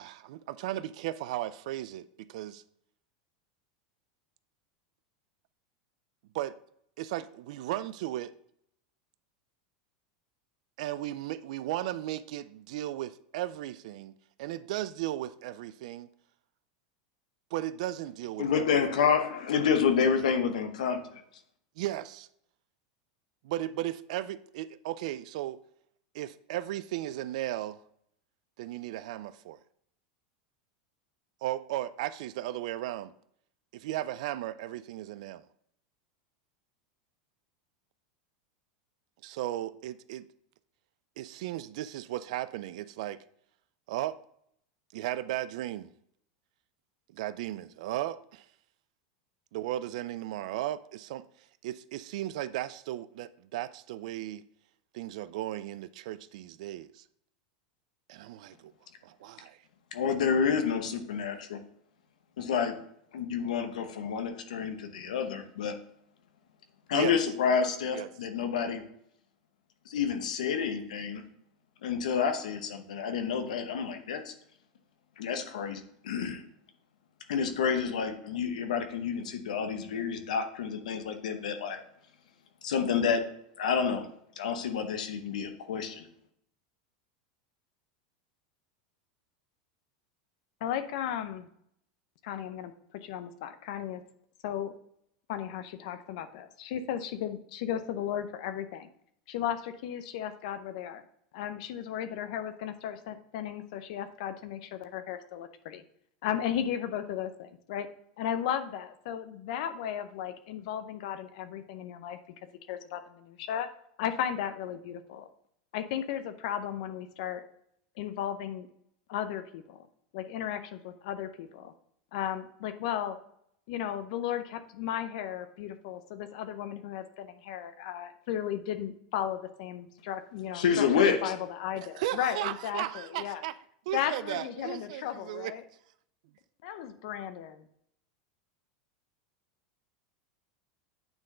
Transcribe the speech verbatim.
I'm, I'm trying to be careful how I phrase it because, but it's like we run to it and we we want to make it deal with everything, and it does deal with everything, but it doesn't deal with within con- it deals with everything within context. Yes, but it, but if every it, okay, so if everything is a nail, then you need a hammer for it. Or, or actually, it's the other way around. If you have a hammer, everything is a nail. So it it it seems this is what's happening. It's like, oh, you had a bad dream. You got demons. Oh, the world is ending tomorrow. Oh, it's some. It's it seems like that's the that that's the way things are going in the church these days. And I'm like, why? Or there is no supernatural. It's like you want to go from one extreme to the other. But I'm yes. just surprised, Steph, yes. that nobody even said anything until I said something. I didn't know that. I'm like, that's that's crazy. And it's crazy. It's like you, everybody can you can see through all these various doctrines and things like that. That like something that I don't know. I don't see why that should even be a question. I like, um, Connie, I'm going to put you on the spot. Connie is so funny how she talks about this. She says she could, she goes to the Lord for everything. She lost her keys, she asked God where they are. Um, she was worried that her hair was going to start thinning, so she asked God to make sure that her hair still looked pretty. Um, and he gave her both of those things, right? And I love that. So that way of like involving God in everything in your life because he cares about the minutia, I find that really beautiful. I think there's a problem when we start involving other people, like interactions with other people. Um, like, well, you know, the Lord kept my hair beautiful, so this other woman who has thinning hair uh, clearly didn't follow the same structure, you know, She's structure a witch. Of the Bible that I did. Right, exactly, yeah. Who That's when that? you get Who into trouble, right? Witch? That was Brandon.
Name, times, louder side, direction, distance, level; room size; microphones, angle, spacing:
voice 1, 0.0-2.6 6.3-6.5 7.0-8.3 10.8-14.1 14.4-16.1 17.5-18.6 21.8-22.3 23.4-25.6 26.1-27.8 28.6-29.6 31.4-33.1 33.7-35.4 39.2-40.3 41.2-43.2 43.9-44.2 44.9-45.9 47.1-48.5 49.5-51.2 51.6-54.4 54.9-57.0 58.1-58.7 59.0-59.6 66.9-67.1 67.9-68.1 131.8-133.6 133.9-135.5, right 14 dB, 70° right, 0.3 m, -35 dB
voice 2, 18.4-21.2 59.9-61.6 62.4-62.8 63.1-65.8 66.9-68.8 69.9-71.2 71.8-74.3 75.2-76.4 77.3-81.8 82.6-83.3 83.6-84.1 84.4-86.1 130.5-131.3, left 6 dB, 85° left, 0.9 m, -29 dB
voice 3, 90.6-91.5 92.2-94.0 94.4-94.7 95.3-98.9 99.3-101.0 101.3-105.8 106.2-107.9 108.2-112.2 112.7-113.7 114.0-115.3 115.7-117.4 118.0-118.7 119.1-119.9 120.1-121.7 122.1-123.2 123.7-133.4 133.9-135.6 136.6-137.6, left 10 dB, 65° left, 0.6 m, -35 dB
8.8 x 3.7 x 3.8 m
supercardioid pair, 115°, 4 cm